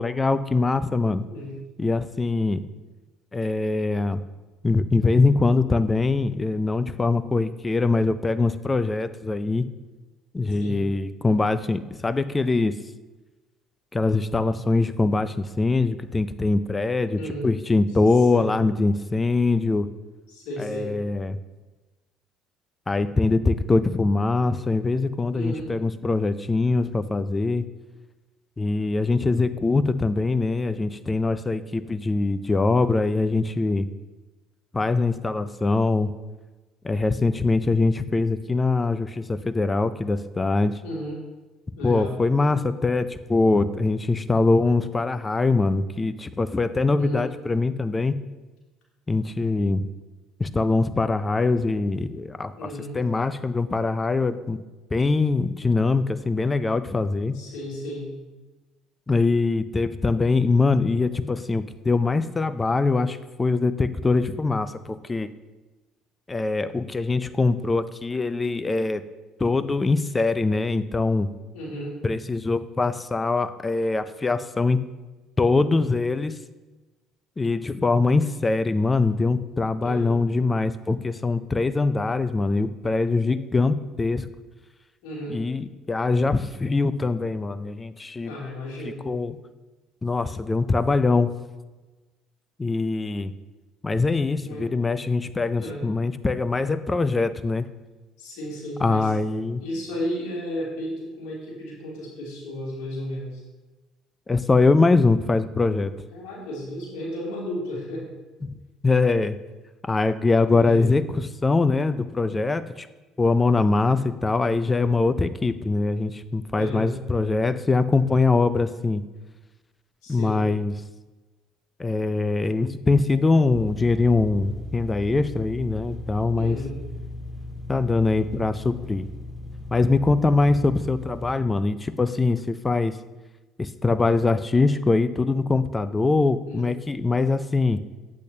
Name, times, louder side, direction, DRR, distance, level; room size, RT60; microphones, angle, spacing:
voice 1, 0.0-1.3 1.8-2.6 3.3-4.2 4.6-9.7 10.3-12.7 13.9-19.9 20.6-21.4 22.9-27.7 28.6-33.9 34.7-36.1 36.8-40.7 41.8-48.1 49.1-49.9 50.4-52.5 52.9-54.6 54.9-57.3 59.1-65.3 66.3-69.0 69.4-71.3 72.0-74.8 75.4-76.4 77.4-84.3 85.3-88.3 88.8-89.4 90.0-91.3 92.6-93.3 93.8-97.7 98.8-99.6 104.3-105.9 108.4-108.5 108.8-109.4 109.8-112.9 113.2-119.0 120.1-120.7 121.8-126.6 127.7-129.1 129.7-132.9 133.6-137.8, left 3 dB, 20° left, 14 dB, 0.5 m, -23 dB
voice 2, 1.3-1.6 10.6-10.8 17.1-17.5 18.3-18.5 20.3-20.9 25.3-25.7 40.8-41.2 41.8-42.2 46.9-47.3 52.6-53.0 57.3-58.1 71.5-72.0 79.8-80.1 85.0-85.4 88.2-89.1 94.4-94.7 95.6-95.8 98.2-99.1 99.6-103.4 106.1-108.1 110.5-110.8 116.5-117.0 120.0-120.4 126.3-126.7 136.4-136.6, left 1 dB, 75° left, -4 dB, 2.8 m, -33 dB
sound 1, 123.5-131.4, left 2 dB, ahead, 2.0 m, -37 dB
8.4 x 8.2 x 2.8 m, 1.2 s
hypercardioid pair, 65°, 0 cm